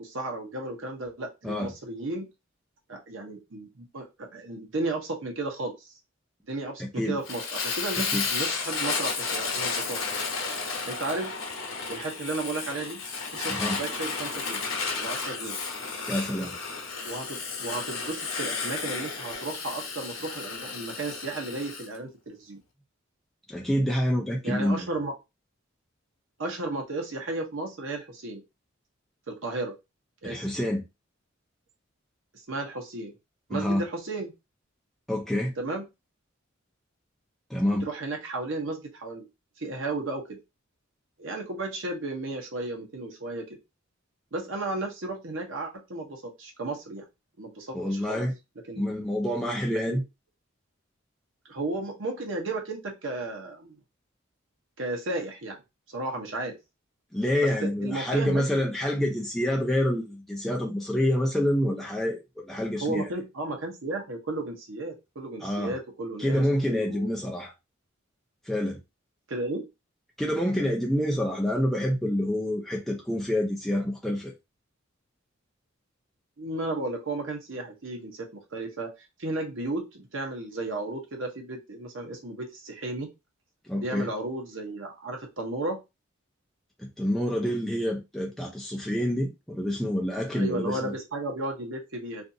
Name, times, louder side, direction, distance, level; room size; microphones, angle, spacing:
voice 1, 0.0-2.2 2.9-5.9 6.4-10.0 10.9-11.4 11.9-13.0 13.3-14.6 14.9-15.6 17.0-22.6 24.4-25.1 26.4-28.4 29.3-29.7 30.2-30.4 32.3-33.1 33.5-34.3 35.6-35.8 37.7-39.3 39.6-40.4 41.2-43.6 44.3-47.0 47.4-48.2 48.7-48.9 49.7-50.0 51.5-53.8 54.8-55.6 55.9-56.6 57.4-58.4 62.8-67.1 69.3-69.6 76.4-83.1 83.8-85.8 90.3-92.2, right 2 dB, 70° right, 0.9 m, -34 dB
voice 2, 6.8-7.2 8.0-8.2 13.5-13.8 16.1-16.6 23.5-24.9 30.2-30.8 33.5-33.8 35.1-35.5 37.5-37.9 47.7-48.3 48.8-50.0 57.1-63.1 65.4-65.7 66.2-67.5 68.4-68.8 70.2-74.3 83.6-84.1 86.8-90.9, left 1 dB, ahead, 0.4 m, -27 dB
Fire, 7.3-21.9, left 4 dB, 85° left, 0.8 m, -32 dB
2.6 x 2.4 x 2.7 m
head